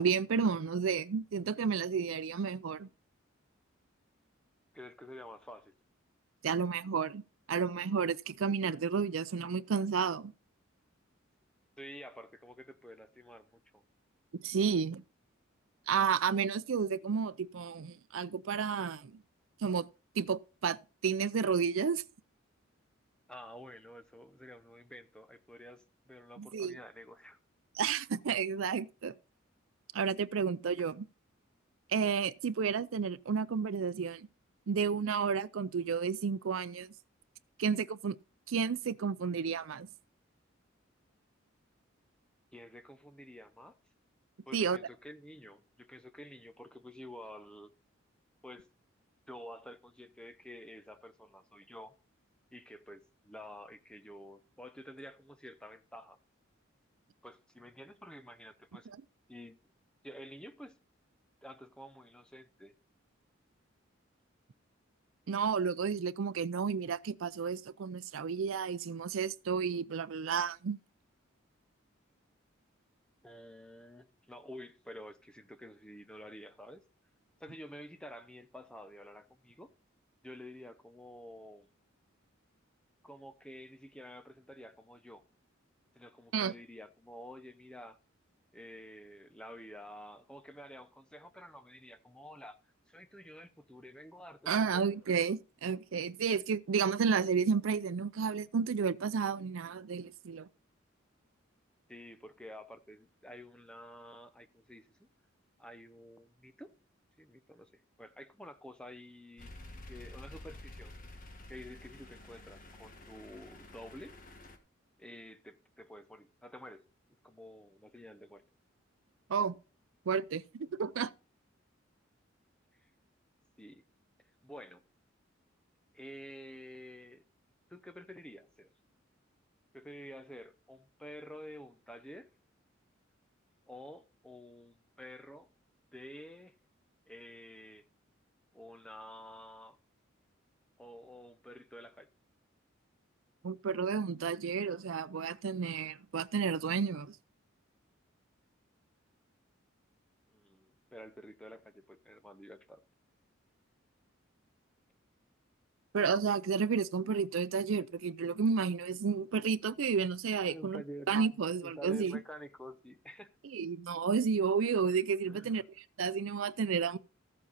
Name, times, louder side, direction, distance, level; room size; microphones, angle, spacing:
voice 1, 0.0-2.9 6.4-7.2 7.5-10.3 14.4-15.0 15.9-19.2 19.6-19.9 20.2-22.0 26.4-26.8 27.7-29.1 29.9-31.0 31.9-34.3 34.7-36.9 37.6-38.1 38.5-39.9 44.5-44.8 58.9-59.0 65.3-70.8 86.3-86.5 94.5-100.5 119.3-119.6 120.1-121.1 143.4-147.2 155.9-160.8 161.1-162.2 163.4-165.6 166.0-167.0, right 6 dB, 80° right, 0.5 m, -31 dB
voice 2, 4.7-5.7 11.8-13.8 23.3-27.4 42.5-43.7 44.5-47.7 48.4-48.7 49.3-51.9 52.5-56.2 57.2-58.9 59.3-59.6 60.0-60.8 61.4-62.7 73.2-76.8 77.4-79.7 80.2-81.7 83.0-85.2 85.9-88.0 88.5-92.6 92.9-94.9 101.9-104.9 105.6-106.7 107.2-109.6 109.9-110.9 111.5-114.2 115.0-116.8 117.2-118.4 123.6-123.8 124.4-124.8 125.9-127.2 127.7-128.7 129.7-132.3 133.7-135.5 135.9-136.5 137.1-137.9 138.5-139.8 140.8-142.1 150.3-152.8 160.5-161.2 161.6-163.3 165.3-165.6, equal, 5° left, 0.7 m, -50 dB
sound 1, 109.4-114.6, left 1 dB, 45° left, 1.6 m, -50 dB
14.0 x 7.5 x 4.1 m
head